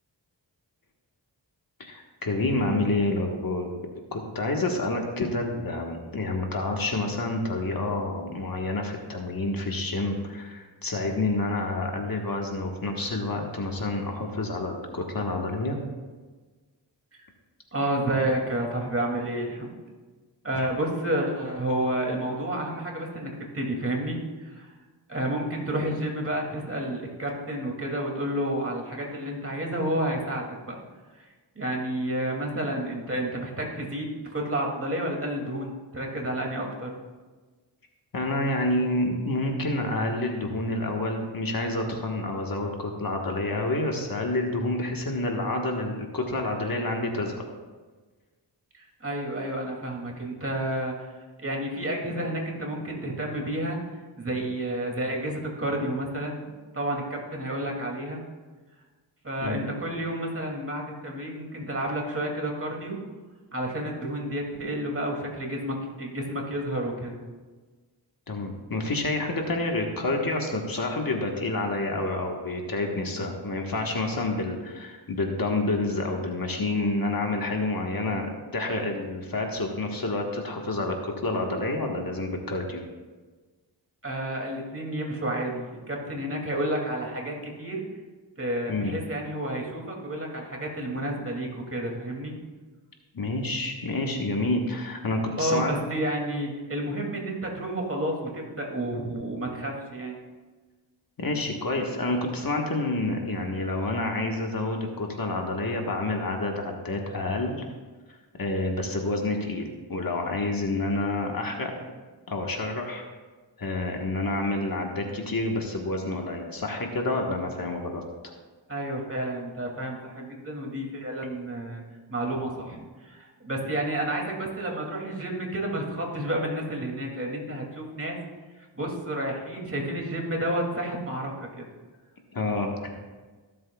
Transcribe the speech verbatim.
كريم، عامل ايه الاخبار؟ كنت عايز اسالك كده ب- يعني ما تعرفش مثلا طريقه معينه في التمرين في الجيم تساعدني ان انا اقلل وزن وفي نفس الوقت مثلا احافظ على الكتله العضليه. اه ازيك يا صاحبي؟ عامل ايه؟ الحمد آه بص، آه هو الموضوع اهم حاجه بس انك تبتدي، فاهمني؟ آه ممكن تروح الجيم بقى تسأل الكابتن وكده وتقول له على الحاجات اللي انت عايزها وهو هيساعدك بقى. يعني آه مثلا انت انت محتاج تزيد كتله عضليه ولا تقلل دهون؟ تركز على انهي اكتر؟ انا يعني ممكن اقلل دهون الاول، مش عايز اتخن او ازود كتله عضليه قوي، بس اقلل دهون بحيث ان العضل الكتله العضليه اللي عندي تصغر. ايوه ايوه انا فاهمك. انت يعني في اجهزه هناك انت ممكن تهتم بيها، زي آه زي اجهزه الكارديو مثلا. طبعا الكابتن هيقول لك عليها. فانت كل يوم مثلا بعد التمرين ممكن تلعب لك شويه كده كارديو علشان الدهون ديت تقل بقى وشكل جسمك جسمك يظهر وكده. طب مفيش اي حاجه تانية غير الكارديو؟ اصل بصراحه بيبقى تقيل عليا قوي او بيتعبني الصراحه. ما ينفعش مثلا بال بالدمبلز او بالماشين ان انا اعمل حاجه معينه تحرق الفاتس وفي نفس الوقت تحافظ على الكتله العضليه، ولا لازم بالكارديو؟ آه الاتنين يمشوا عادي. الكابتن هناك هيقول لك على حاجات كتير، ت- امم بحيث يعني هو هيشوفك ويقول لك على الحاجات المناسبه ليك وكده، فاهمني؟ ماشي ماشي، جميل. انا كنت اه سمعت. بس يعني المهم ان انت تروح وخلاص وتبدأ و- وما تخافش يعني. ماشي كويس. انا كنت سمعت ان يعني لو انا عايز ازود الكتله العضليه بعمل عدد عدات اقل، آه، بس بوزن تقيل. ولو عايز ان انا احرق او اشرح، آه، ان انا اعمل عدات كتير بس بوزن قليل. صح كده ولا انا فاهم غلط؟ ايوه فعلا انت فاهم صح جدا، ودي فعلا آه، معلومه صح. بس يعني انا عايزك بس لما تروح الجيم كده ما تتخضش بقى من الناس اللي هناك، لان انت هتشوف ناس، بص، رايحين شايفين الجيم دوت ساحة معركة كده. اه،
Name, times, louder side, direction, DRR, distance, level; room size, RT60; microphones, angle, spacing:
voice 1, 1.8-3.7 4.1-15.8 20.5-20.7 38.1-47.4 59.4-59.6 68.3-82.8 88.7-88.9 93.1-95.7 101.2-107.6 108.4-111.7 112.3-113.1 113.6-118.3 132.3-132.9, left 2 dB, 50° left, 2 dB, 1.5 m, -28 dB
voice 2, 17.7-19.7 20.4-24.7 25.1-30.8 31.1-31.3 31.5-36.9 48.8-51.1 51.4-53.8 54.2-58.2 59.2-63.0 63.5-67.2 84.0-87.8 88.4-92.4 95.3-100.2 118.7-121.8 122.1-128.2 128.7-131.6, right 1 dB, 30° right, 0 dB, 2.6 m, -30 dB
22.5 x 7.7 x 2.4 m, 1.3 s
cardioid pair, 65°, 44 cm